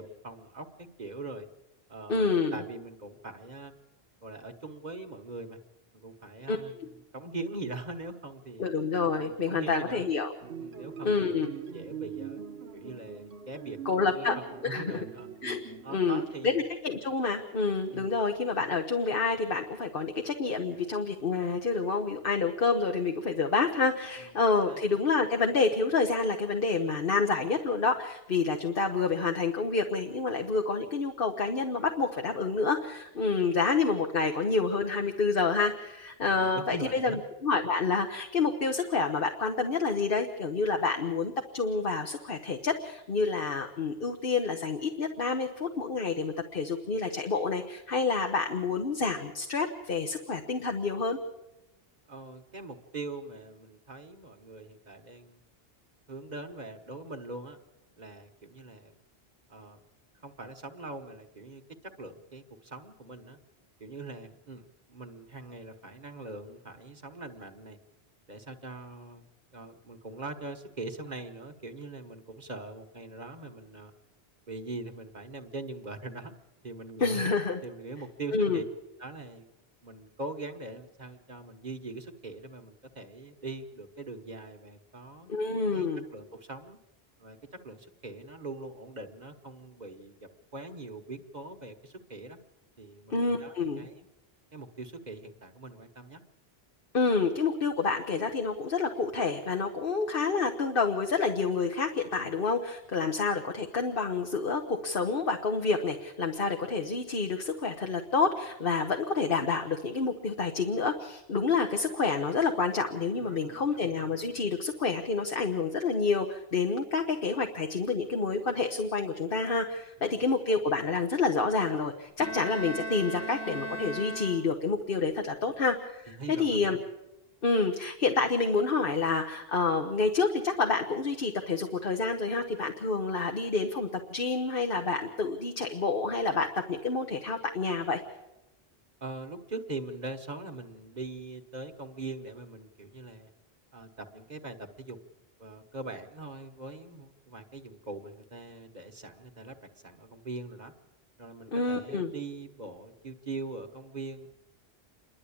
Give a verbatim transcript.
phòng ốc các kiểu rồi. Ờ, tại Ừm. vì mình cũng phải, a, gọi là, ở chung với mọi người mà, mình cũng phải, a, Ừm. cống hiến gì đó, nếu không thì Ừ, đúng rồi, mình cống hoàn hiến toàn gì có thể đó, hiểu. ừm, nếu không thì Ừm. dễ bị, ờ, kiểu như là, cá biệt Cô lập cái đó. không đúng rồi đó. Đó, Ừm, đó đấy là thì trách nhiệm chung mà. Ừm, đúng Ừm. rồi, khi mà bạn ở chung với ai thì bạn cũng phải có những cái trách nhiệm vì trong việc nhà chứ, đúng không? Ví dụ ai nấu cơm rồi thì mình cũng phải rửa bát ha. Ừm, chính Ờ, xác. thì đúng là cái vấn đề thiếu thời gian là cái vấn đề mà nan giải nhất luôn đó, vì là chúng ta vừa phải hoàn thành công việc này, nhưng mà lại vừa có những cái nhu cầu cá nhân mà bắt buộc phải đáp ứng nữa. Ừm, giá như mà một ngày có nhiều hơn hai mươi tư giờ ha. Ừm, Ờ, đúng vậy thì bây vậy giờ đó. mình muốn hỏi bạn là cái mục tiêu sức khỏe mà bạn quan tâm nhất là gì đây? Kiểu như là, bạn muốn tập trung vào sức khỏe thể chất như là, ừm, ưu tiên là dành ít nhất ba mươi phút mỗi ngày để mà tập thể dục như là chạy bộ này, hay là bạn muốn giảm stress về sức khỏe tinh thần nhiều hơn? Ờ, cái mục tiêu mà mình thấy mọi người hiện tại đang hướng đến và đối với mình luôn á, là, kiểu như là, ờ, không phải là sống lâu mà là, kiểu như, cái chất lượng cái cuộc sống của mình á. Kiểu như là, ừm, mình hàng ngày là phải năng lượng, phải sống lành mạnh này, để sao cho, ờ, mình cũng lo cho sức khỏe sau này nữa. Kiểu như là, mình cũng sợ một ngày nào đó mà mình, ờ, bị gì thì mình phải nằm trên giường bệnh nào đó, thì mình nghĩ thì mình nghĩ mục tiêu sau này Ừm. đó là mình cố gắng để làm sao cho mình duy trì cái sức khỏe để mà mình có thể đi được cái đường dài và có cái chất Ừm. lượng cuộc sống và cái chất lượng sức khỏe nó luôn luôn ổn định, nó không bị gặp quá nhiều biến cố về cái sức khỏe đó. Thì mình nghĩ đó là Ừm. cái cái mục tiêu sức khỏe hiện tại của mình quan tâm nhất. Ừm, cái mục tiêu của bạn kể ra thì nó cũng rất là cụ thể và nó cũng khá là tương đồng với rất là nhiều người khác hiện tại, đúng không? Làm sao để có thể cân bằng giữa cuộc sống và công việc này, làm sao để có thể duy trì được sức khỏe thật là tốt và vẫn có thể đảm bảo được những cái mục tiêu tài chính nữa. Đúng là cái sức khỏe nó rất là quan trọng, nếu như mà mình Ừm, không thể nào mà duy trì được sức khỏe thì nó sẽ ảnh hưởng rất là nhiều đến các cái kế hoạch tài chính và những cái mối quan hệ xung quanh của chúng ta ha. Vậy thì cái mục tiêu của bạn nó đang rất là rõ ràng rồi, chắc chắn là mình sẽ tìm ra cách để mà có thể duy trì được cái mục tiêu đấy thật là tốt ha. Ừm, hy Thế vọng là thì, ừm, vậy. ừm, hiện tại thì mình muốn hỏi là, ờ, ngày trước thì chắc là bạn cũng duy trì tập thể dục một thời gian rồi ha, thì bạn thường là đi đến phòng tập gym hay là bạn tự đi chạy bộ hay là bạn tập những cái môn thể thao tại nhà vậy? Ờ, lúc trước thì mình đa số là mình đi tới công viên để mà mình, kiểu như là, ờ, tập những cái bài tập thể dục, ờ, cơ bản thôi với một vài cái dụng cụ mà người ta để sẵn, người ta lắp đặt sẵn ở công viên đồ đó. Rồi mình có thể Ừm. đi bộ chill chill ở công viên.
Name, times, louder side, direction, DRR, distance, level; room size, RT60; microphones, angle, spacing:
voice 1, 0.0-1.5 1.9-3.8 4.2-5.6 5.9-6.8 7.1-8.7 9.2-10.2 10.6-11.4 11.7-12.4 12.7-13.8 14.2-15.3 15.8-16.6 17.9-18.1 24.2-24.3 24.7-24.8 36.2-37.2 52.1-55.4 56.1-57.6 58.0-59.0 59.5-59.8 60.2-63.4 63.8-67.8 68.3-69.2 69.5-73.9 74.5-76.3 76.6-77.3 77.6-78.6 79.0-79.5 79.8-85.3 85.7-86.8 87.2-87.4 87.6-92.4 92.8-94.0 94.5-96.2 113.2-113.6 120.0-120.3 126.1-126.8 139.0-143.3 143.7-145.0 145.4-150.7 151.2-154.3, right 2 dB, 45° right, 6 dB, 1.4 m, -42 dB
voice 2, 2.1-2.6 6.5-6.6 8.6-10.3 11.0-11.5 13.8-14.4 14.6-15.0 15.4-15.6 15.9-51.2 77.0-77.6 78.3-78.6 85.3-86.0 93.1-93.9 96.9-126.8 127.4-138.0 151.5-152.1, left 4 dB, 60° left, 4 dB, 1.3 m, -28 dB
sound 1, 10.4-16.3, right 8 dB, 85° right, 1.1 m, -42 dB
Bowed string instrument, 122.2-124.9, right 1 dB, 25° left, 1.6 m, -38 dB
28.0 x 11.5 x 8.6 m, 0.96 s
omnidirectional pair, 1.0 m